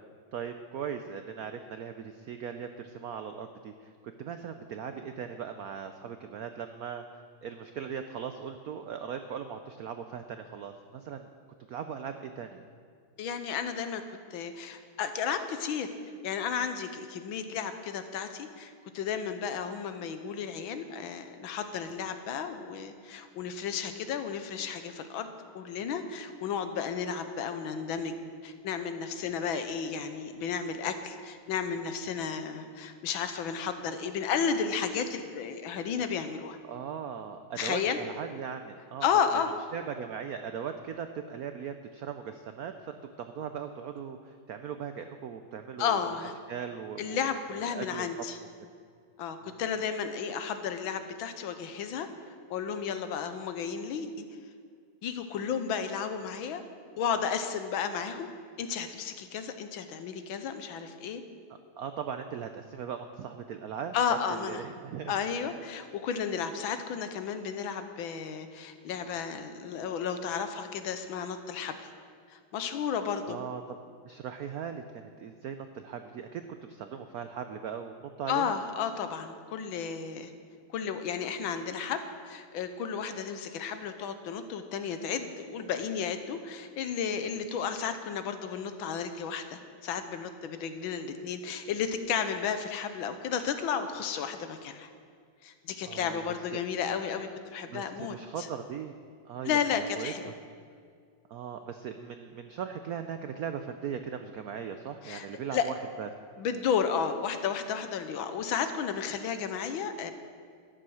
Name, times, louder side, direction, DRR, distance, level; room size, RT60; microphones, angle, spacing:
voice 1, 0.3-3.9 4.2-11.3 11.7-12.6 36.7-39.4 39.7-46.1 46.5-48.1 49.4-49.6 61.8-65.2 73.3-73.8 74.0-78.5 95.8-96.2 96.5-96.6 97.7-99.0 99.2-100.3 101.3-106.1, right 7 dB, 90° right, 8 dB, 0.8 m, -39 dB
voice 2, 13.2-14.0 14.3-15.9 16.2-28.2 28.4-36.6 37.6-38.0 39.0-39.5 45.8-46.3 47.0-48.4 49.2-52.1 52.5-54.3 55.0-56.6 57.0-58.3 58.6-61.2 63.9-64.6 65.1-71.9 72.3-73.4 78.3-80.3 80.7-94.9 95.4-98.5 99.4-100.2 105.0-105.3 105.5-105.6 106.4-110.1, left 7 dB, 75° left, 9 dB, 1.6 m, -33 dB
13.0 x 10.0 x 6.3 m, 2.2 s
omnidirectional pair, 2.3 m